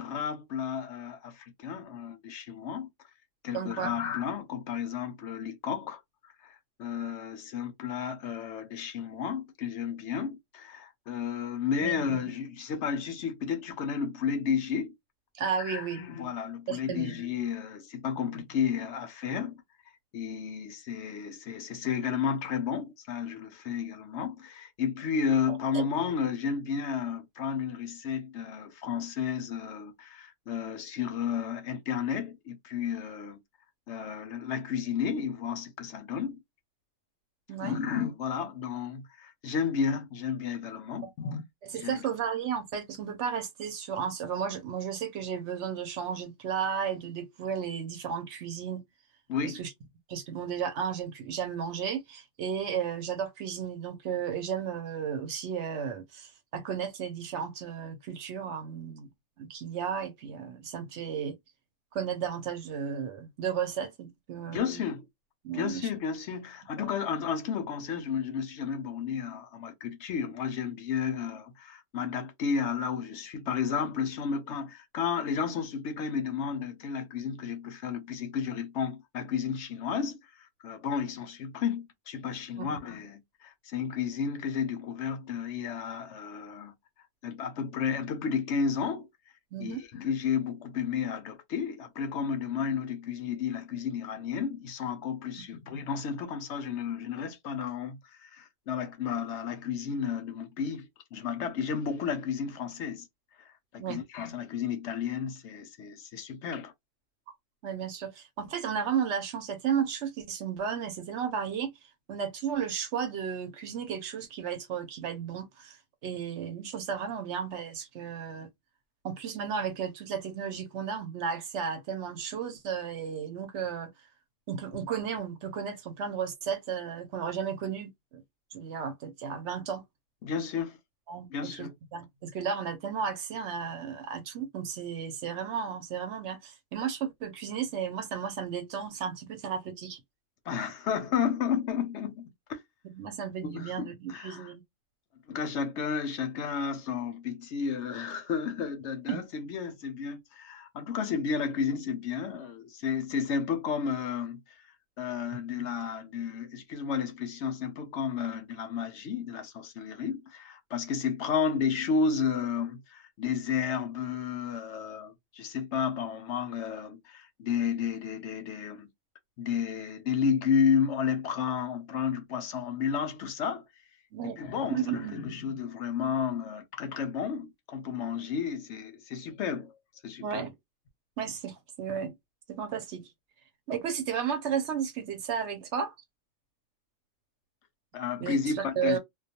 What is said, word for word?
rares plats euh, africains euh, de chez moi. Quelques rares plats, comme par exemple les coques. Euh, c'est un plat euh, de chez moi que j'aime bien. Euh, mais euh, je ne sais pas, peut-être tu connais le poulet D G. Ah oui, oui. Voilà, le poulet D G, euh, c'est pas compliqué à faire. Et c'est également très bon, ça je le fais également. Et puis euh, par moment, euh, j'aime bien prendre une recette euh, française euh, euh, sur euh, Internet et puis euh, euh, la cuisiner et voir ce que ça donne. Ouais. Euh, voilà, donc j'aime bien, j'aime bien également. C'est ça, il faut varier en fait, parce qu'on ne peut pas rester sur un seul. Enfin, moi, je, moi, je sais que j'ai besoin de changer de plat et de découvrir les différentes cuisines. Oui. Parce que je Parce que bon, déjà, un, j'aime manger et euh, j'adore cuisiner. Donc, euh, j'aime euh, aussi euh, à connaître les différentes euh, cultures euh, qu'il y a. Et puis, euh, ça me fait connaître davantage de, de recettes. Euh, bien sûr, bien ouais, sûr, bien sûr. En tout cas, en, en ce qui me concerne, je ne me, je me suis jamais borné à, à ma culture. Moi, j'aime bien euh, m'adapter à là où je suis. Par exemple, si on me, quand, quand les gens sont surpris, quand ils me demandent quelle est la cuisine que je préfère le plus et que je réponds la cuisine chinoise, euh, bon, ils sont surpris. Je ne suis pas chinois, mmh. mais c'est une cuisine que j'ai découverte euh, il y a euh, à peu près un peu plus de quinze ans mmh. et que j'ai beaucoup aimé adopter. Après, quand on me demande une autre cuisine, je dis la cuisine iranienne, ils sont encore plus surpris. Donc, c'est un peu comme ça, je ne, je ne reste pas dans... dans la, la, la cuisine de mon pays. Je m'adapte et j'aime beaucoup la cuisine française. La cuisine ouais. française, la cuisine italienne, c'est superbe. Oui, bien sûr. En fait, on a vraiment de la chance. Il y a tellement de choses qui sont bonnes et c'est tellement varié. On a toujours le choix de cuisiner quelque chose qui va être, qui va être bon. Et je trouve ça vraiment bien parce que, en plus, maintenant, avec toute la technologie qu'on a, on a accès à tellement de choses. Et donc, euh, on, peut, on connaît, on peut connaître plein de recettes euh, qu'on n'aurait jamais connues. Je veux dire, peut-être il y a vingt ans. Bien sûr, bien sûr. Parce que là, on a tellement accès à, à tout, donc c'est vraiment, vraiment bien. Et moi, je trouve que cuisiner, moi ça, moi, ça me détend, c'est un petit peu thérapeutique. Moi, ça me fait du bien de, de cuisiner. En tout cas, chacun, chacun a son petit euh, dada, c'est bien, c'est bien. En tout cas, c'est bien, la cuisine, c'est bien. C'est un peu comme... Euh, Euh, de la, de, excuse-moi l'expression, c'est un peu comme euh, de la magie, de la sorcellerie, parce que c'est prendre des choses, euh, des herbes, euh, je sais pas, par moment, euh, des, des, des, des, des, des, des légumes, on les prend, on prend du poisson, on mélange tout ça, et puis bon, ça donne quelque chose de vraiment euh, très très bon qu'on peut manger, c'est superbe, c'est superbe. Ouais, ouais c'est ouais, fantastique. Bah, écoute, c'était vraiment intéressant de discuter de ça avec toi. Un plaisir partagé.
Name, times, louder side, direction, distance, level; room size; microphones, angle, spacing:
voice 1, 0.0-2.9 3.4-6.0 6.4-14.9 15.6-19.5 20.1-33.4 33.9-36.4 37.6-41.4 41.8-42.1 49.3-49.6 64.5-65.0 65.5-86.7 87.2-89.1 89.6-103.1 103.4-106.7 130.2-130.8 131.3-131.7 140.5-142.6 143.4-144.5 145.3-154.6 155.0-168.9 169.4-173.6 174.2-179.7 180.0-180.4 187.9-189.0, left 7 dB, 70° left, 0.8 m, -32 dB
voice 2, 3.5-3.9 11.8-11.9 15.3-16.0 16.7-17.1 25.5-25.8 37.5-37.8 41.0-41.1 41.7-48.8 49.4-49.7 50.1-59.1 59.4-61.4 61.9-64.8 65.4-65.9 66.8-66.9 82.6-82.7 89.5-89.8 103.8-104.0 107.6-111.7 112.1-115.8 116.0-118.5 119.0-123.9 124.5-128.2 128.5-129.8 131.1-140.0 142.9-144.6 149.1-149.2 174.1-174.4 174.7-175.2 180.2-180.5 181.2-182.1 182.5-183.1 183.7-185.9 188.2-189.0, right 7 dB, 65° right, 0.9 m, -34 dB
2.2 x 2.2 x 2.8 m
omnidirectional pair, 1.3 m